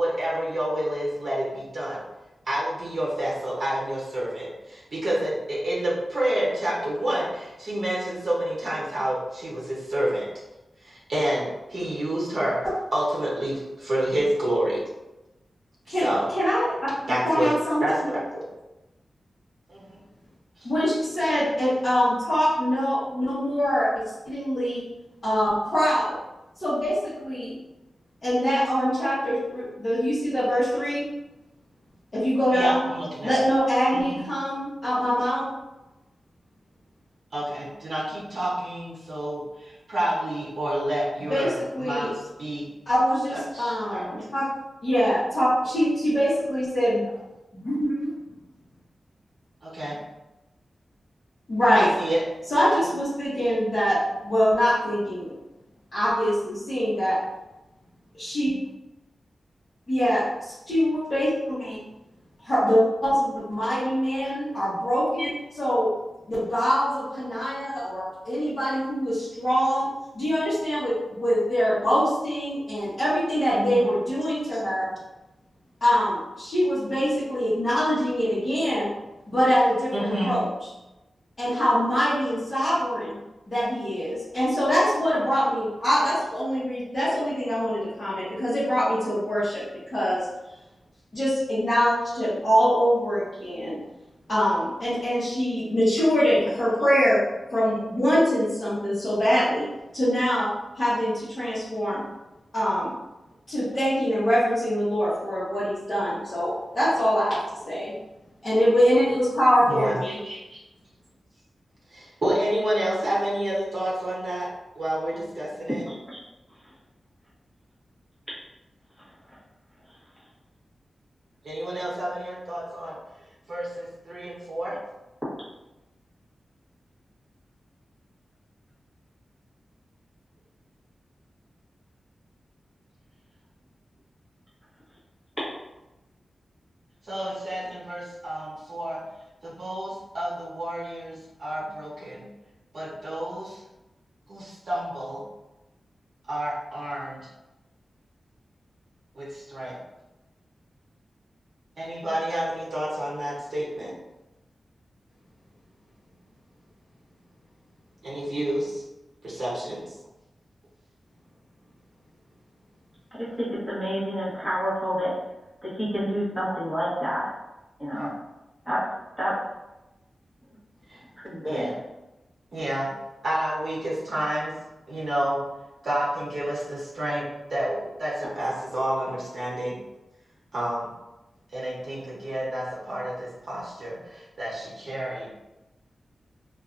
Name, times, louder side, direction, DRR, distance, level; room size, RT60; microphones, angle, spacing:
voice 1, 0.0-2.0 2.5-10.3 10.8-12.6 12.9-14.8 16.0-16.3 17.1-17.5 17.8-18.4 19.7-20.0 32.5-33.3 33.9-34.3 37.3-42.7 43.3-44.3 49.6-50.0 51.7-52.2 73.5-73.9 74.5-74.6 79.9-80.4 109.7-110.0 110.2-110.6 111.9-114.5 114.8-115.8 121.4-123.0 123.5-124.8 137.0-139.0 139.4-142.3 142.7-143.6 144.3-145.2 146.3-147.2 149.1-149.8 151.8-153.9 158.0-158.8 159.2-159.8 167.9-168.1 170.9-171.0 171.5-171.7 172.5-172.9 173.2-174.5 174.9-175.4 175.8-179.8 180.5-180.9 181.5-185.3, right 1 dB, 55° right, -6 dB, 0.7 m, -29 dB
voice 2, 16.3-16.7 17.2-18.1 20.6-23.9 24.3-24.8 25.2-26.1 26.6-27.6 28.2-31.0 32.1-32.9 33.2-35.5 41.3-42.1 42.9-44.4 44.8-47.0 47.5-48.1 51.5-51.9 52.5-54.0 54.2-55.3 55.9-57.2 58.1-58.6 59.9-61.8 62.4-65.9 66.3-69.9 70.1-74.9 75.8-78.9 79.3-80.5 81.4-83.2 83.5-89.6 89.9-90.2 91.1-93.8 94.3-97.2 97.5-99.6 99.9-100.5 100.8-102.0 102.5-102.9 103.5-107.4 107.7-107.9 108.4-110.2, equal, 40° left, -13 dB, 0.9 m, -24 dB
voice 3, 115.9-116.2 163.1-165.1 165.6-167.3 167.8-168.1 168.6-168.8 169.2-169.3 171.2-171.7, equal, ahead, -10 dB, 1.1 m, -28 dB
2.6 x 2.3 x 2.4 m, 1.0 s
wide cardioid pair, 135°, 0 cm